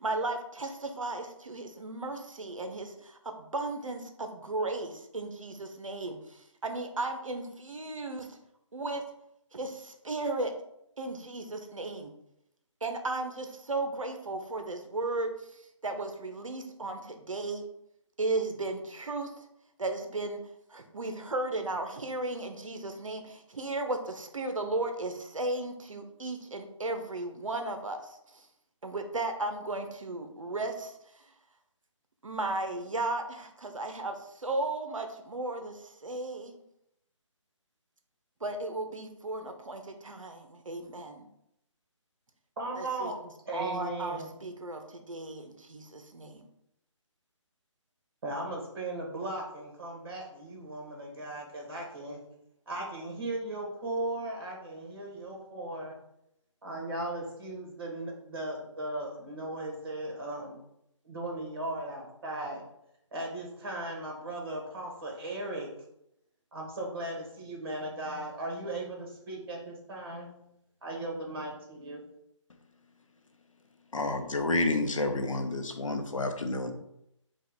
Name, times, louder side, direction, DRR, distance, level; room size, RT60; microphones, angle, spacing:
voice 1, 0.0-8.4 8.7-9.1 9.5-10.5 11.0-12.1 12.8-17.6 18.2-19.3 19.8-20.4 20.7-28.4 28.8-31.0 32.2-36.5 38.4-41.3 42.7-43.1 43.5-46.5, right 2 dB, 80° right, 6 dB, 0.8 m, -35 dB
voice 2, 42.6-43.1 43.4-44.3 48.2-52.2 52.7-56.0 56.6-60.6 61.0-62.6 63.1-65.7 66.5-70.3 70.8-72.0, right 1 dB, 50° right, 0 dB, 1.6 m, -37 dB
voice 3, 73.9-76.7, left 2 dB, 80° left, 6 dB, 0.8 m, -29 dB
5.1 x 2.4 x 3.7 m, 0.79 s
figure-of-eight pair, 150°, 17 cm